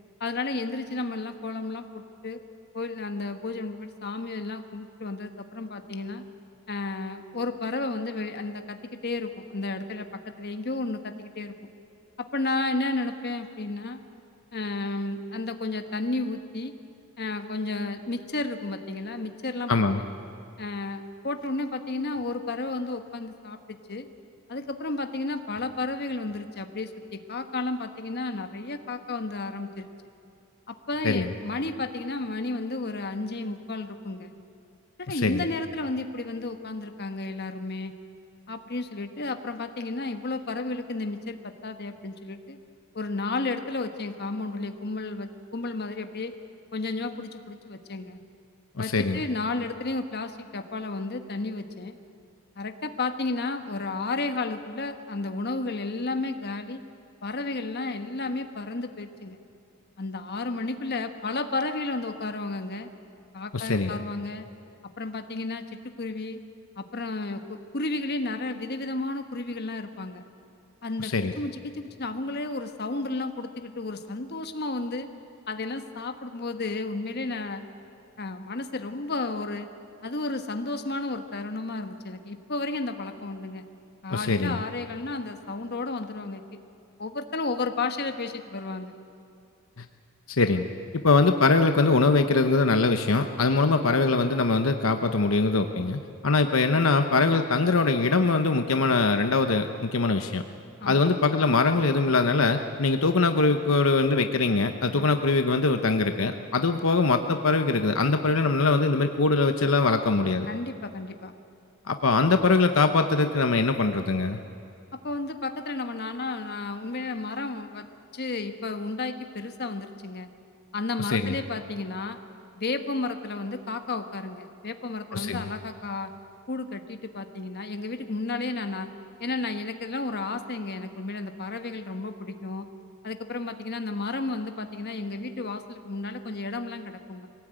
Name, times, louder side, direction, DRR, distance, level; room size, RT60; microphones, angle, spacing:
voice 1, 0.2-2.4 2.7-6.2 6.7-11.5 12.2-14.0 14.5-16.7 17.2-20.0 20.6-24.1 24.5-29.9 30.7-34.3 35.0-37.9 38.5-42.6 42.9-46.3 46.7-48.2 48.8-52.0 52.5-56.8 57.2-59.4 60.0-62.9 63.3-64.5 65.0-66.4 66.8-70.2 70.8-75.1 75.5-77.7 78.2-79.7 80.0-83.6 84.0-86.4 87.0-88.9 100.8-101.1 104.9-105.1 110.5-111.3 115.0-117.9 118.1-120.3 120.7-122.2 122.5-126.1 126.5-128.9 129.2-132.7 133.0-137.3, left 3 dB, 50° left, 7 dB, 1.3 m, -32 dB
voice 2, 19.7-20.0 31.0-31.3 35.1-35.4 48.8-49.2 63.5-63.9 71.0-71.3 84.1-84.6 89.8-89.9 90.4-90.7 91.0-100.4 100.9-110.5 111.9-114.4 121.0-121.4 125.1-125.4, left 3 dB, 75° left, 7 dB, 0.9 m, -22 dB
23.0 x 18.0 x 8.9 m, 2.5 s
head